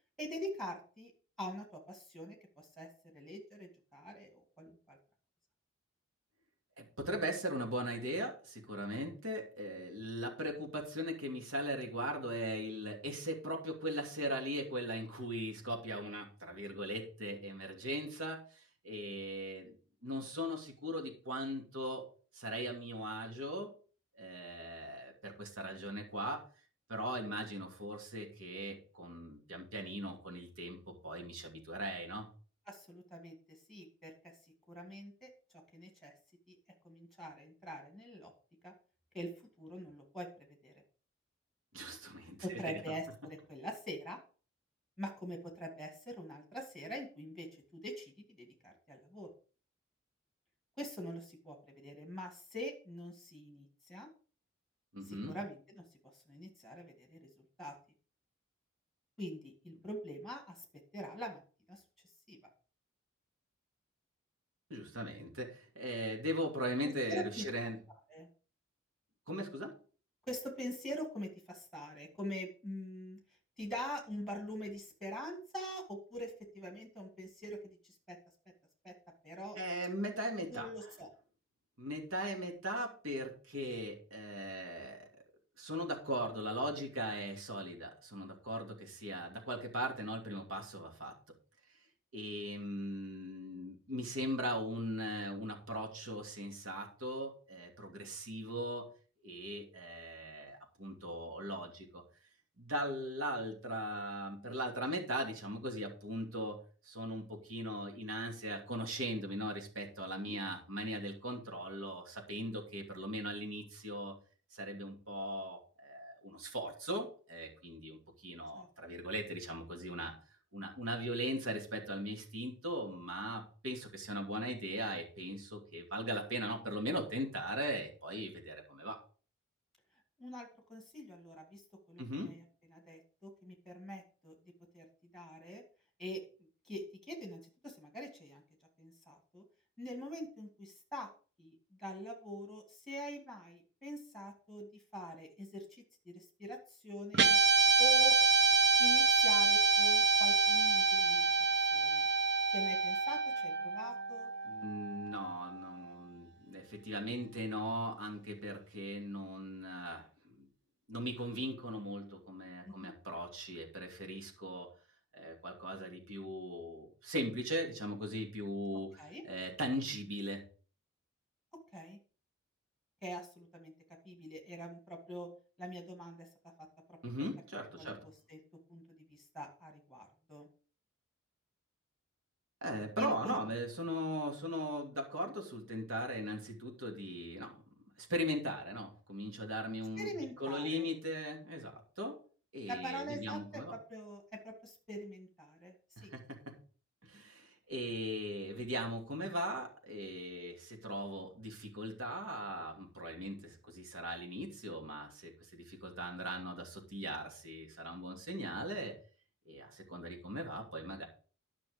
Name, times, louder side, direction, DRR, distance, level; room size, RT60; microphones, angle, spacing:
voice 1, 0.2-1.1 1.4-2.9 3.1-5.0 32.7-33.3 33.7-34.1 34.7-35.3 35.7-36.1 36.5-36.6 36.8-38.3 38.6-38.7 39.1-39.3 39.6-40.3 40.6-40.7 42.4-44.2 45.0-47.5 47.7-48.1 48.4-49.3 50.8-54.1 55.1-55.8 56.3-57.2 57.6-57.8 59.2-60.6 60.9-61.4 61.7-61.8 62.3-62.4 66.8-67.5 68.1-68.3 70.3-73.2 73.6-77.8 78.1-78.2 78.8-78.9 79.2-79.6 80.5-81.1 110.2-110.4 118.5-118.7 130.2-131.6 131.9-132.4 132.7-134.3 134.7-134.8 135.1-135.6 136.0-136.2 136.7-138.4 138.8-139.4 139.8-141.1 141.4-145.6 146.1-147.4 147.8-148.1 148.8-151.2 151.7-152.1 152.5-154.3 162.7-162.9 169.0-169.2 171.7-172.0 173.0-173.7 174.0-175.3 175.6-176.3 177.8-177.9 178.3-178.4 178.7-178.8 179.1-180.5 183.0-183.4 190.0-190.9 192.7-195.7 196.0-196.1, equal, ahead, 2 dB, 2.1 m, -44 dB
voice 2, 6.8-19.7 20.0-22.0 22.3-23.7 24.1-26.4 26.9-32.3 41.7-43.0 54.9-55.4 64.7-67.8 69.3-69.8 79.5-80.9 81.8-85.1 85.6-91.1 92.1-98.9 99.2-102.0 102.6-106.6 106.8-114.1 114.5-120.1 120.5-129.0 132.0-132.3 154.4-160.5 160.9-164.7 165.1-170.4 177.0-178.0 182.6-187.6 188.0-190.1 190.4-192.2 192.5-193.7 196.0-196.5 197.0-208.9 209.5-211.1, equal, 85° right, 2 dB, 2.7 m, -39 dB
Guitar, 147.1-155.6, right 4 dB, 55° right, 0.9 m, -28 dB
11.0 x 6.0 x 5.1 m, 0.39 s
head